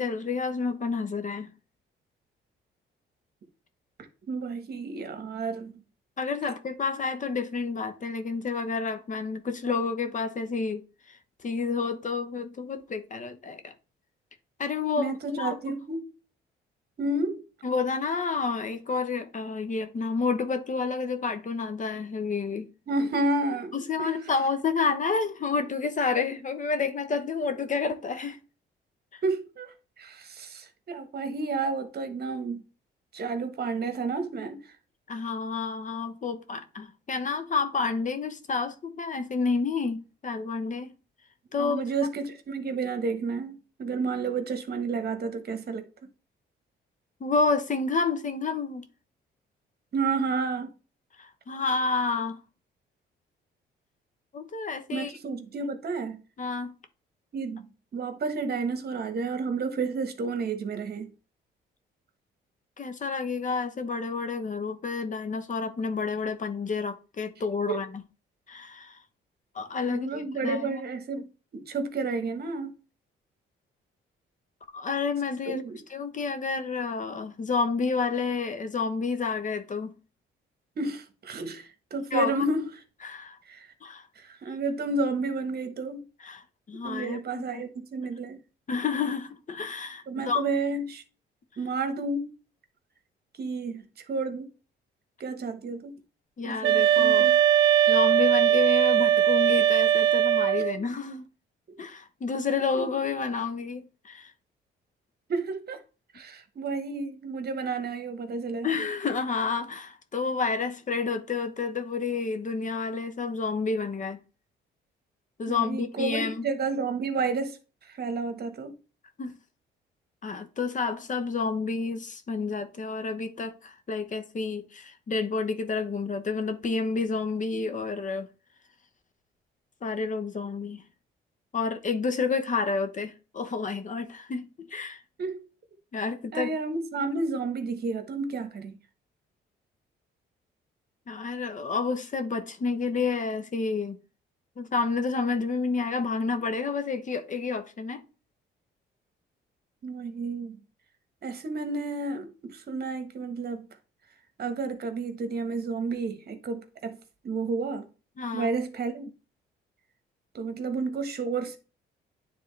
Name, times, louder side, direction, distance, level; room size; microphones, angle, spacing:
voice 1, 0.0-1.5 6.2-13.7 14.6-15.8 17.6-22.7 23.9-28.4 29.1-29.2 35.1-40.9 41.5-41.8 47.2-48.9 51.2-52.4 54.3-55.1 56.4-56.8 62.8-67.9 68.5-69.0 69.5-70.1 70.4-70.8 74.7-75.6 75.9-79.9 82.1-82.5 83.0-83.4 83.8-84.1 86.2-87.7 88.7-90.4 96.4-97.3 97.9-101.2 101.8-104.3 108.6-114.2 115.4-116.4 119.2-119.4 120.2-128.3 129.8-130.8 131.5-135.0 135.9-136.5 141.1-144.0 144.6-148.0 158.2-158.5, left 4 dB, 40° left, 1.0 m, -30 dB
voice 2, 4.3-5.7 15.0-16.0 17.0-17.4 22.9-23.7 24.0-24.1 29.2-32.6 33.1-34.7 41.6-45.9 49.9-50.7 54.9-56.2 57.3-61.1 67.7-67.9 69.9-71.3 71.5-72.7 75.4-75.8 80.8-82.7 83.5-83.7 84.2-86.0 86.8-88.4 90.1-91.0 91.6-92.3 93.4-94.5 95.2-96.0 96.4-97.4 102.8-102.9 105.3-105.8 106.1-108.7 115.5-118.7 135.2-135.4 136.3-138.7 149.8-150.6 151.2-153.7 154.4-157.0 157.2-157.9 158.3-159.1 160.3-161.6, right 3 dB, 50° right, 1.3 m, -31 dB
sound 1, 96.6-100.8, right 11 dB, 70° right, 0.8 m, -20 dB
9.6 x 3.6 x 3.3 m
cardioid pair, 90°, 20 cm